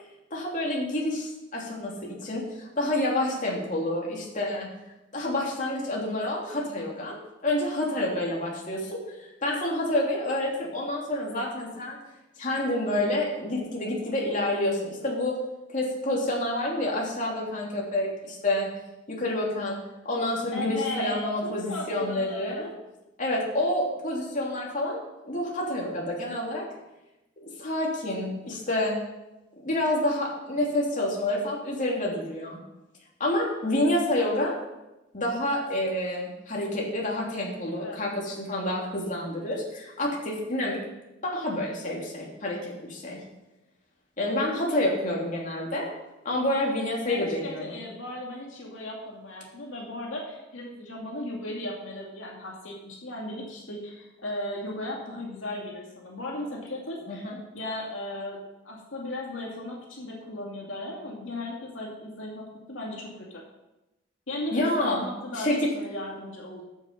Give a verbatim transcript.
Daha böyle giriş aşaması için daha yavaş tempolu, işte daha başlangıç adımları olan Hatha Yoga. Önce Hatha Yoga ile başlıyorsun. Ben sana Hatha Yoga'yı öğretirim. Ondan sonra zaten sen kendin böyle gitgide gitgide ilerliyorsun. İşte bu klasik pozisyonlar var ya, aşağı bakan köpek, işte yukarı bakan, ondan sonra güneşi selamlama pozisyonları. Evet, o pozisyonlar falan bu Hatha Yoga'da genel olarak sakin, işte biraz daha nefes çalışmaları falan üzerinde duruyor. Ama Vinyasa Yoga daha e, hareketli, daha tempolu, kalp atışını falan daha hızlandırır. Aktif, dinamik, daha böyle şey bir şey, hareketli bir şey. Yani ben Hatha yapıyorum genelde. Ama bu arada Vinyasa'yı da deniyorum. Evet, e, bu arada ben hiç yoga yapmadım hayatımda ve bu arada Pilates hocam bana yogayı da yapmayı yani tavsiye etmişti. Yani dedi ki işte e, yoga yap daha güzel gelir sana. Bu arada mesela Pilates ya e, aslında biraz zayıflamak için de kullanıyor derler ama genellikle zayıf, zayıflamakta bence çok kötü. Yani ya şekil yardımcı olur.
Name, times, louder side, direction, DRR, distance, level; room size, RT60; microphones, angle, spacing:
voice 1, 0.3-1.9 2.2-4.7 5.1-7.1 7.4-9.0 9.4-12.0 12.4-15.4 15.7-18.7 19.1-19.8 20.0-22.7 23.2-26.6 27.4-29.0 29.6-32.6 33.2-34.6 35.1-40.8 41.2-43.2 44.2-45.9 46.2-47.7 57.1-57.3 64.5-65.1 65.4-65.7, left 1 dB, 40° left, -3 dB, 2.9 m, -28 dB
voice 2, 20.5-22.7 37.7-38.0 47.0-57.2 57.5-63.4 64.3-65.5 65.7-66.6, left 1 dB, 80° left, -2 dB, 2.4 m, -36 dB
14.0 x 7.2 x 5.3 m, 0.98 s
head